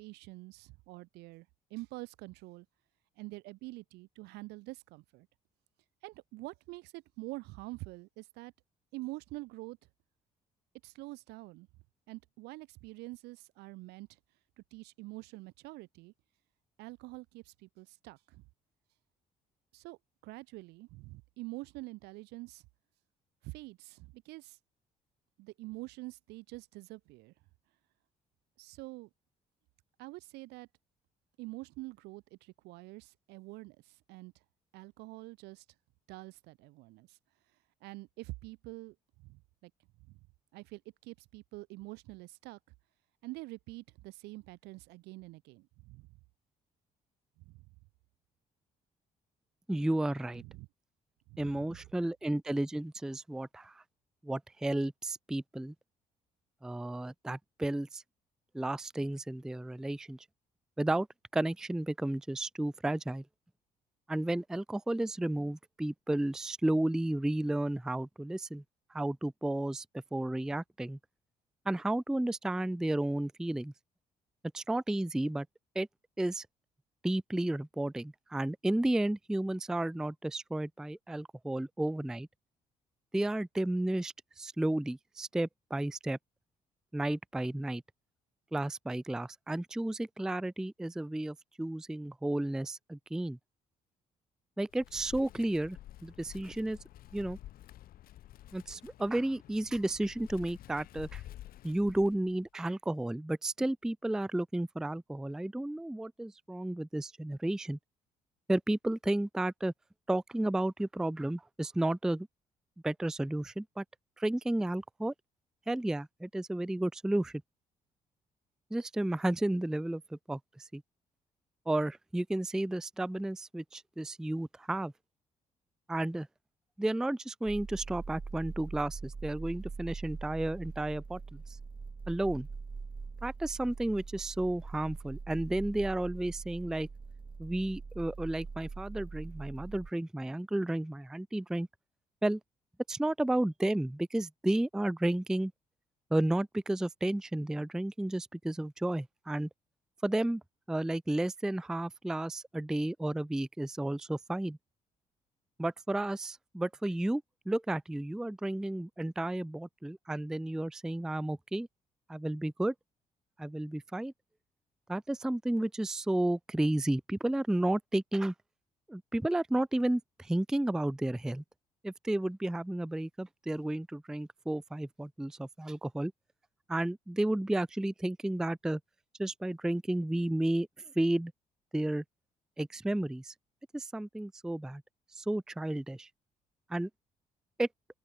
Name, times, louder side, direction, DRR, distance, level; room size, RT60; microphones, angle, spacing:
voice 1, 0.0-2.7 3.2-5.3 6.0-8.5 8.9-9.8 10.8-11.7 12.1-14.1 14.6-16.1 16.8-18.4 19.7-22.6 23.4-24.6 25.4-27.3 28.6-29.1 30.0-30.7 31.4-34.3 34.7-35.6 36.1-37.2 37.8-39.0 39.2-39.7 40.0-40.2 40.5-42.6 43.2-46.1 47.4-47.7 50.4-50.7 51.3-51.8, right 21 dB, 60° right, 0.9 m, -46 dB
voice 2, 49.7-50.4 51.4-53.8 54.2-55.7 56.6-58.0 58.5-60.3 60.8-61.1 61.3-63.2 64.1-68.6 68.9-71.0 71.7-73.7 74.5-75.5 75.8-75.9 76.2-76.5 77.0-82.3 83.1-86.2 86.9-87.8 88.5-93.4 94.6-95.8 96.0-96.8 97.1-97.4 98.5-101.2 101.6-107.8 108.5-109.7 110.1-112.3 112.8-113.8 114.2-115.1 115.7-117.4 118.7-120.8 121.7-124.9 125.9-126.3 126.8-131.6 132.1-132.5 133.2-136.9 137.4-141.7 142.2-142.4 142.9-145.5 146.1-149.5 150.0-150.4 150.7-154.6 155.6-161.7 162.1-162.7 163.4-164.1 164.9-168.3 168.9-171.4 171.8-176.1 176.7-178.8 179.2-180.7 181.0-181.3 181.7-182.0 182.6-183.3 183.7-184.8 185.1-186.1 186.7-186.9 187.6-187.7, right 1 dB, 5° right, 0.4 m, -32 dB
Wind, 94.7-102.5, left 13 dB, 50° left, 0.8 m, -50 dB
sound 1, 127.5-139.9, right 4 dB, 25° right, 1.4 m, -43 dB
open air
figure-of-eight pair, 45°, 19 cm